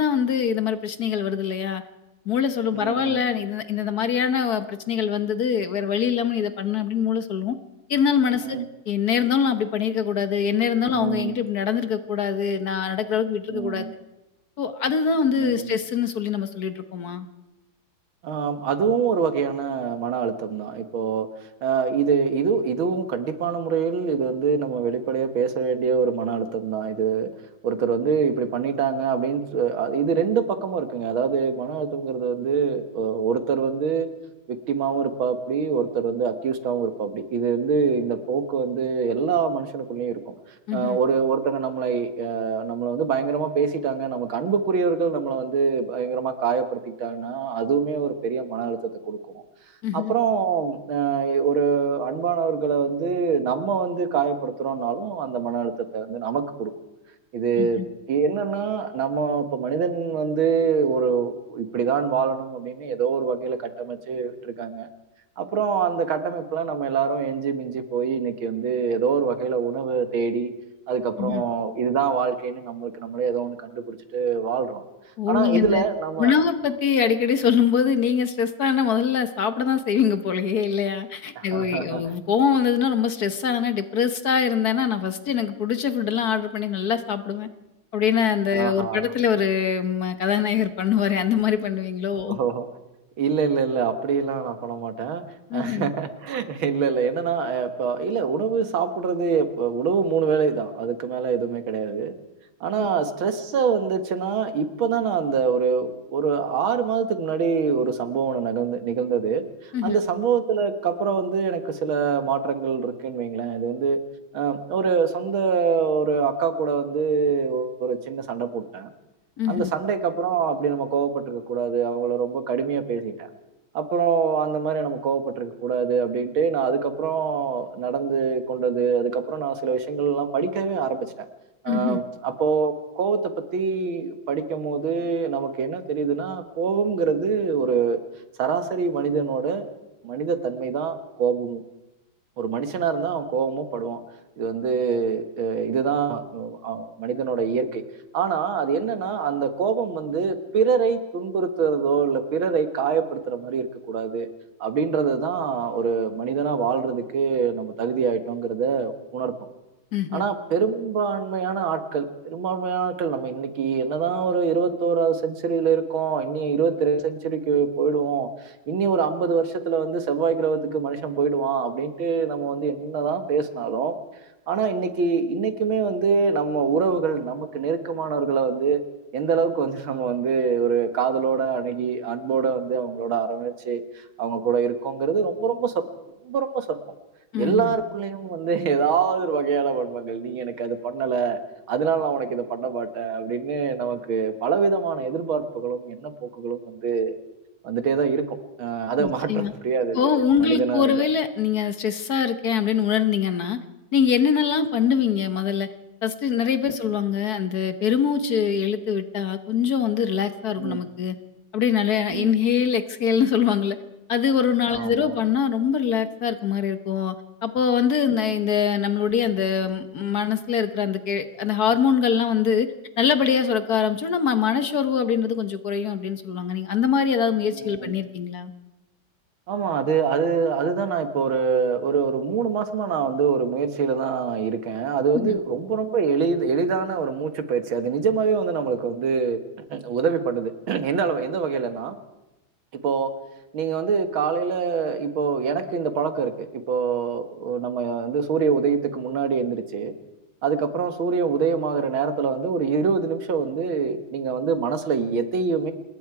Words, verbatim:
தான் வந்து இந்த மாரி பிரச்சனைகள் வருது இல்லையா? மூளை சொல்லும் பரவால்ல ம். இந்த இந்த இந்த மாரியான பிரச்சனைகள் வந்தது. வேற வழி இல்லாம நீ இத பண்ணு அப்படின்னு மூளை சொல்லும். இருந்தாலும் மனசு ம். என்ன இருந்தாலும் நான் அப்படி பண்ணியிருக்க கூடாது. என்ன இருந்தாலும் அவங்க என்கிட்ட ம். இப்படி நடந்திருக்க கூடாது. நான் நடக்கிற அளவுக்கு விட்டுருக்க கூடாது. ம். ஓ! அதுதான் வந்து ம். ஸ்ட்ரெஸ்ன்னு சொல்லி நம்ம சொல்லிட்டு இருக்கோமா? ஆ அதுவும் ஒரு வகையான மன அழுத்தம் தான். இப்போ அ இது இது இதுவும் கண்டிப்பான முறையில் இது வந்து நம்ம வெளிப்படையா பேச வேண்டிய ஒரு மன அழுத்தம் தான். இது ஒருத்தர் வந்து இப்படி பண்ணிட்டாங்க அப்படின்னு சொ அ இது ரெண்டு பக்கமும் இருக்குங்க. அதாவது மன அழுத்தம்ங்கிறது வந்து ஒ ஒருத்தர் வந்து விக்டிமாவும் இருப்பாப்படி, ஒருத்தர் வந்து அக்யூஸ்டாவும் இருப்பாப்படி. இது வந்து இந்த போக்கு வந்து எல்லா மனுஷனுக்குள்ளயும் இருக்கும். அ ம்ஹ்ம். ஒரு ஒருத்தங்க நம்மளை அ நம்மள வந்து பயங்கரமா பேசிட்டாங்க. நமக்கு அன்புக்குரியவர்கள் நம்மள வந்து பயங்கரமா காயப்படுத்திட்டாங்கன்னா, அதுவுமே ஒரு பெரிய மன அழுத்தத்த குடுக்கும். ம்ஹ்ம். அப்புறம் அ ஒரு அன்பானவர்கள வந்து நம்ம வந்து காயப்படுத்துறோம்னாலும், அந்த மன அழுத்தத்த வந்து நமக்கு குடுக்கும். இது ம்ஹ்ம். என்னன்னா, நம்ம இப்ப மனிதன் வந்து ஒரு இப்படிதான் வாழணும் அப்படின்னு ஏதோ ஒரு வகையில கட்டமைச்சு விட்டுருக்காங்க. அப்புறம் அந்த கட்டமைப்புல நம்ம எல்லாரும் எஞ்சி மிஞ்சி போய் இன்னைக்கு வந்து ஏதோ ஒரு வகையில உணவ தேடி, அதுக்கப்புறம் ம்ஹ்ம். இதுதான் வாழ்க்கைன்னு நம்மளுக்கு நம்மளே ஏதோ ஒண்ணு கண்டுபிடிச்சுட்டு வாழ்றோம். ஓ! ஆனா நீங்க இந்த இதுல நம்ம உணவ பத்தி அடிக்கடி சொல்லும்போது, நீங்க ஸ்ட்ரெஸ் ஆனா முதல்ல சாப்பிட தான் செய்வீங்க போலயே இல்லையா? எனக்கு ஒ கோவம் வந்ததுன்னா ரொம்ப ஸ்ட்ரெஸ் ஆனேன், டிப்ரெஸ்ட்டா இருந்தேன்னா, நான் ஃபர்ஸ்ட்டு எனக்கு புடிச்ச ஃபுட்டெல்லாம் ஆர்டர் பண்ணி நல்லா சாப்பிடுவேன். அப்படின்னு அந்த ஒரு ஆஹா. படத்துல ஒரு ம கதாநாயகர் பண்ணுவாரே, அந்த மாரி பண்ணுவீங்களோ? ஓஹோ! இல்ல, இல்ல, இல்ல. அப்படியெல்லாம் நான் பண்ண மாட்டேன். ம்ஹ்ம். இல்ல, இல்ல. என்னன்னா, அ இப்ப இல்ல உணவு சாப்பிடுறது இப்ப உணவு மூணு வேளை தான். அதுக்கு மேல எதுவுமே கிடையாது. ஆனா ஸ்ட்ரெஸ்ஸ வந்துச்சுன்னா, இப்ப தான் நான் அந்த ஒரு ஒரு ஆறு மாதத்துக்கு முன்னாடி ஒரு சம்பவம் ஒண்ணு நகழ்ந்து நிகழ்ந்தது. அந்த ம்ஹ்ம். சம்பவத்துலக்கு அப்புறம் வந்து எனக்கு சில மாற்றங்கள் இருக்குன்னு வைங்களேன். இது வந்து அ ஒரு சொந்த ஒரு அக்கா கூட வந்து ஒரு சின்ன சண்டை போட்டேன். அந்த ம்ஹ்ம். சண்டைக்கு அப்புறம் அப்படி நம்ம கோவப்பட்டுருக்க கூடாது. அவங்கள ரொம்ப கடுமையா பேசிட்டேன். அப்புறம் அந்த மாரி நம்ம கோவப்பட்டுருக்க கூடாது அப்படின்ட்டு நான் அதுக்கப்புறம் நடந்து கொண்டது, அதுக்கப்புறம் நான் சில விஷயங்கள்லாம் படிக்கவே ஆரம்பிச்சுட்டேன். அ ம்ஹ்ம். அப்போ கோவத்த பத்தி படிக்கும்போது நமக்கு என்ன தெரியுதுன்னா, கோவம்ங்கிறது ஒரு சராசரி மனிதனோட மனித தன்மை தான் கோபமும். ஒரு மனுஷனா இருந்தா அவன் கோவமும் படுவான். இது வந்து அ இதுதான் அ மனிதனோட இயற்கை. ஆனா, அது என்னன்னா, அந்த கோபம் வந்து பிறரை துன்புறுத்துறதோ, இல்ல பிறரை காயப்படுத்துற மாரி இருக்கக்கூடாது. அப்படின்றது தான் ஒரு மனிதனா வாழ்றதுக்கு நம்ம தகுதி ஆயிட்டோங்கிறத உணர்த்தும். ம்ஹ்ம். ஆனா, பெரும்பான்மையான ஆட்கள் பெரும்பான்மையான ஆட்கள் நம்ம இன்னைக்கு என்னதான் ஒரு இருபத்தி ஒன்றாவது செஞ்சுரியில இருக்கோம். இனி இருபத்தி இரண்டாவது செஞ்சுரிக்கு போயிடுவோம். இன்னி ஒரு ஐம்பது வருஷத்துல வந்து செவ்வாய் கிரகத்துக்கு மனுஷன் போயிடுவான் அப்டின்ட்டு நம்ம வந்து என்னதான் பேசினாலும், ஆனா இன்னைக்கு இன்னைக்குமே வந்து நம்ம உறவுகள், நமக்கு நெருக்கமானவர்கள வந்து எந்த அளவுக்கு வந்து நம்ம வந்து ஒரு காதலோட அணுகி, அன்போட வந்து அவங்களோட அரவணைச்சு, அவங்க கூட இருக்கோங்கிறது ரொம்ப ரொம்ப சொற்பம். ரொம்ப ரொம்ப சொற்பம். ம்ஹ்ம். எல்லாருக்குள்ளயும் வந்து ஏதாவது ஒரு வகையான வன்மங்கள். "நீ எனக்கு அது பண்ணல. அதனால நான் உனக்கு இத பண்ண மாட்டேன்." அப்படின்னு நமக்கு பலவிதமான எதிர்பார்ப்புகளும், எண்ணப்போக்குகளும் வந்து வந்துட்டே தான் இருக்கும். அ அத மாற்ற நிச்சயமா. முடியாது இப்போ உங்களுக்கு மனிதனா ஒரு இருந்தா. வேள நீங்க ஸ்ட்ரெஸ்ஸா இருக்கேன் அப்படின்னு உணர்ந்தீங்கன்னா, நீங்க என்னென்னலாம் பண்ணுவீங்க முதல்ல? ஃபர்ஸ்ட்டு நெறைய பேர் ம். சொல்லுவாங்க, அந்த பெருமூச்சு இழுத்து விட்டா கொஞ்சம் வந்து ரிலாக்ஸா இருக்கும் ம். நமக்கு. அப்படியே நல்லா ம். இன்ஹேல், எக்ஸ்ஹேல்னு சொல்லுவாங்கல்ல. அது ஒரு நான்கு, ஐந்து தடவ ஆமா. பண்ணா ரொம்ப ரிலாக்ஸா இருக்க மாரி இருக்கும். அப்போ வந்து இந்த இந்த நம்மளுடைய அந்த மனசுல இருக்கிற அந்த கெ அந்த ஹார்மோன்கள்லாம் வந்து நல்லபடியா சுரக்க ஆரம்பிச்சுரும். நம்ம மனச்சோர்வு அப்படின்றது கொஞ்சம் குறையும் அப்படின்னு சொல்லுவாங்க. நீங்க அந்த மாரி ஏதாவது முயற்சிகள் ம். பண்ணியிருக்கீங்களா? ஆமா. அது அது அதுதான் நான் இப்போ ஒரு ஒரு ஒரு மூணு மாசமா நான் வந்து ஒரு முயற்சியில தான் இருக்கேன். அது வந்து ம்ஹ்ம். ரொம்ப ரொம்ப எளிது எளிதான ஒரு மூச்சு பயிற்சி. அது நிஜமாவே வந்து நம்மளுக்கு வந்து உதவி பண்ணுது. என்ன அளவு எந்த வகையிலன்னா, இப்போ நீங்க வந்து காலையில இப்போ எனக்கு இந்த பழக்கம் இருக்கு. இப்போ நம்ம வந்து சூரிய உதயத்துக்கு முன்னாடி எந்திரிச்சு, அதுக்கப்புறம் சூரியன் உதயமாகுற நேரத்துல வந்து ஒரு இருபது நிமிஷம் வந்து நீங்க வந்து மனசுல எதையுமே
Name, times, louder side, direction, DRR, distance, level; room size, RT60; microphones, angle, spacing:
voice 1, 0.0-1.8 2.3-7.5 7.9-8.6 8.9-13.9 14.6-17.3 40.7-41.0 49.8-50.1 57.6-57.9 71.2-71.4 75.2-75.8 76.2-87.5 87.9-92.4 95.5-95.9 102.8-102.9 109.7-110.0 119.4-119.7 131.7-132.0 159.9-160.2 187.3-187.7 199.0-199.5 199.9-203.6 203.9-205.7 206.0-211.2 211.5-213.8 214.1-217.1 217.4-222.7 223.0-228.5 235.1-235.4, left 8 dB, 55° left, 10 dB, 1.4 m, -23 dB
voice 2, 2.7-3.2 8.4-8.6 10.9-11.4 13.5-13.9 15.4-15.8 18.2-21.3 21.6-27.3 27.6-34.1 34.5-40.3 40.7-48.8 49.1-49.4 49.9-56.7 57.3-64.9 65.4-70.5 70.9-74.8 75.3-76.3 81.4-82.0 88.5-89.1 92.2-92.7 93.2-95.2 95.5-102.1 102.6-114.0 114.3-118.9 119.5-123.3 123.7-131.3 131.6-138.0 138.4-139.7 140.0-141.6 142.4-144.0 144.4-147.8 148.1-154.3 154.6-159.3 160.1-168.3 168.7-173.9 174.5-178.8 179.1-185.8 186.2-186.8 187.4-191.4 191.7-197.2 197.6-201.0 206.7-206.9 210.6-210.8 212.1-212.3 214.7-215.1 218.3-218.4 227.5-227.9 229.5-239.4 239.7-242.0 242.8-243.1 243.5-249.9 250.4-255.7, right 6 dB, 85° right, 9 dB, 2.2 m, -25 dB
26.5 x 20.5 x 4.8 m, 1.0 s
omnidirectional pair, 2.2 m